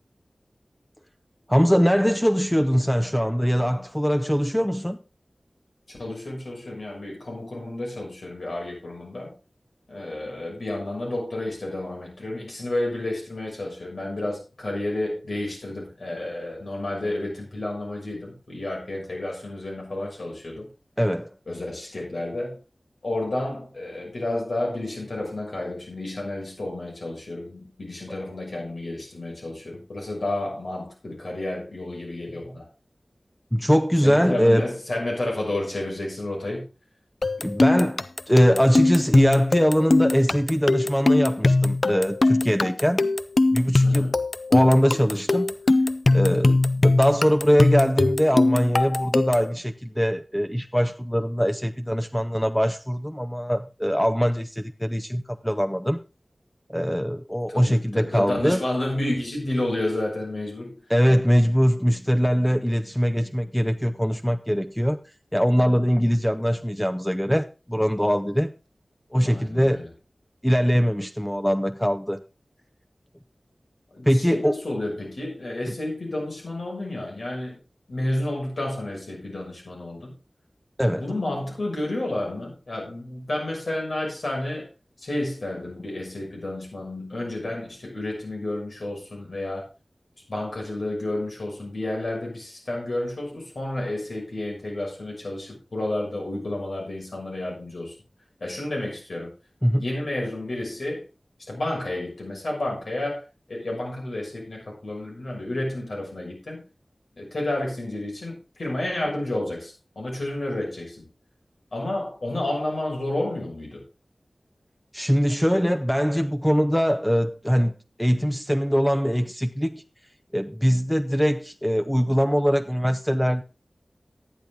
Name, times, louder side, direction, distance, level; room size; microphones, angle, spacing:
voice 1, 1.5-5.0 21.0-21.3 33.5-34.7 37.4-43.1 43.5-44.1 44.5-45.5 46.1-56.0 56.7-58.6 60.9-65.0 65.3-68.5 69.1-69.9 70.4-72.2 74.1-74.6 80.8-81.1 99.6-99.8 114.9-117.7 118.0-119.8 120.3-123.4, equal, 5° left, 0.6 m, -22 dB
voice 2, 5.9-9.3 9.9-20.7 21.5-22.6 23.0-32.6 34.0-36.6 43.8-44.2 57.5-60.8 69.2-69.9 73.9-77.6 77.9-80.1 81.0-84.7 85.0-89.6 90.3-97.9 98.4-99.3 99.8-101.0 101.5-103.2 103.5-106.6 107.2-111.1 111.7-113.8, left 1 dB, 80° left, 6.4 m, -31 dB
sound 1, 37.2-49.5, left 2 dB, 60° left, 0.6 m, -21 dB
12.0 x 10.0 x 3.7 m
wide cardioid pair, 55°, 0 cm